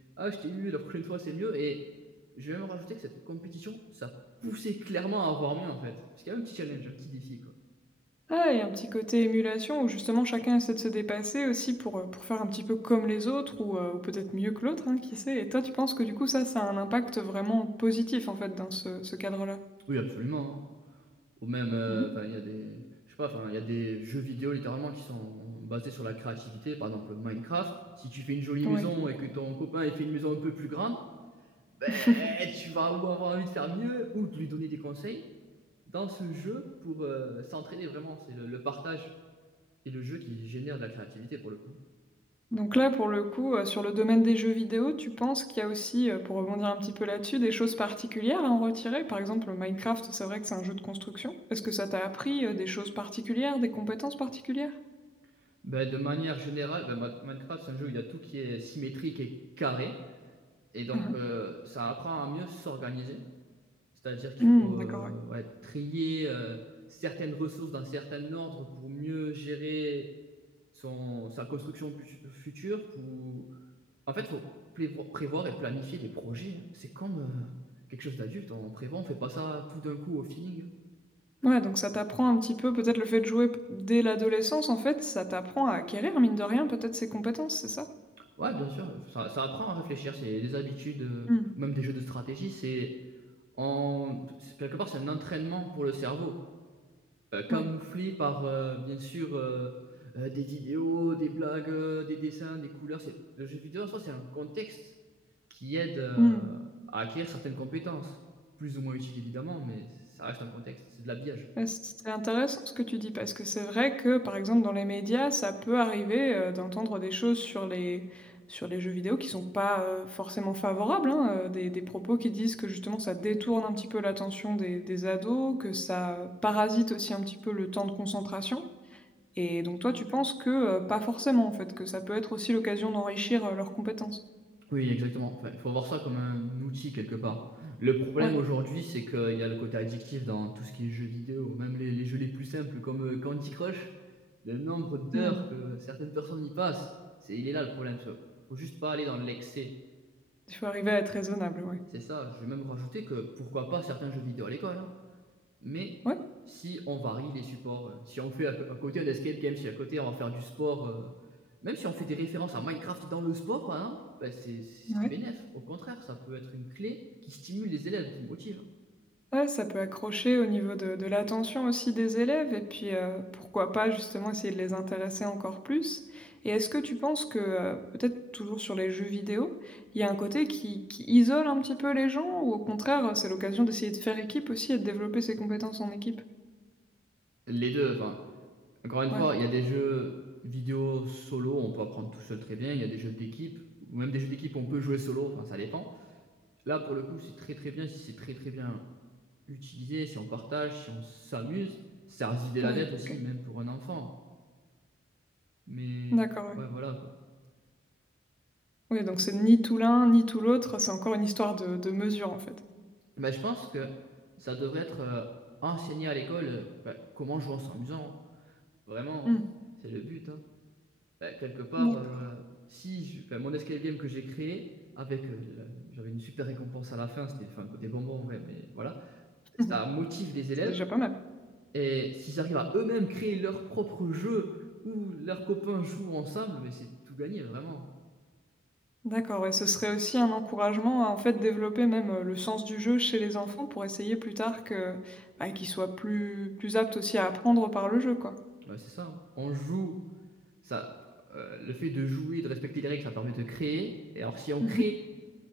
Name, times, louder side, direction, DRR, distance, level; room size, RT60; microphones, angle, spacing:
voice 1, 0.2-1.8 2.3-4.1 4.4-7.4 19.9-20.6 21.4-22.8 23.2-31.0 31.8-35.2 35.9-39.1 39.8-41.8 55.6-60.0 60.7-63.2 64.0-66.6 66.9-70.1 70.7-73.4 74.1-74.4 74.7-77.5 77.9-80.7 88.2-91.3 91.6-92.9 93.6-96.4 97.3-104.9 105.5-106.5 106.9-108.2 108.6-111.5 134.7-143.9 144.4-146.9 147.2-148.2 148.5-149.7 151.9-154.9 155.6-155.9 156.5-161.1 161.6-168.7 187.5-188.2 188.8-190.1 190.4-193.5 193.8-196.1 196.7-198.8 199.5-201.8 202.1-204.1 205.7-206.2 206.5-207.1 213.2-213.9 214.4-215.3 215.6-218.1 218.9-219.3 219.8-220.4 221.2-222.4 222.7-224.6 225.0-229.2 229.7-230.8 231.7-237.9 248.6-250.0 250.6-250.9 251.3-254.9, right 2 dB, 55° right, 6 dB, 0.7 m, -34 dB
voice 2, 8.3-19.6 21.9-22.1 28.6-28.8 31.9-32.2 42.5-54.7 60.9-61.1 64.4-65.1 81.4-87.9 91.3-91.5 97.5-97.6 106.2-106.5 111.6-128.6 129.4-134.2 138.2-138.3 145.1-145.4 150.5-151.8 156.0-156.2 164.9-165.1 169.3-186.2 189.1-189.2 202.6-202.8 206.1-206.6 208.9-212.4 219.2-219.4 221.8-222.0 229.6-229.7 230.6-231.1 239.0-248.4 254.6-254.8, equal, 5° left, 7 dB, 0.6 m, -29 dB
20.0 x 18.5 x 3.0 m, 1.5 s
head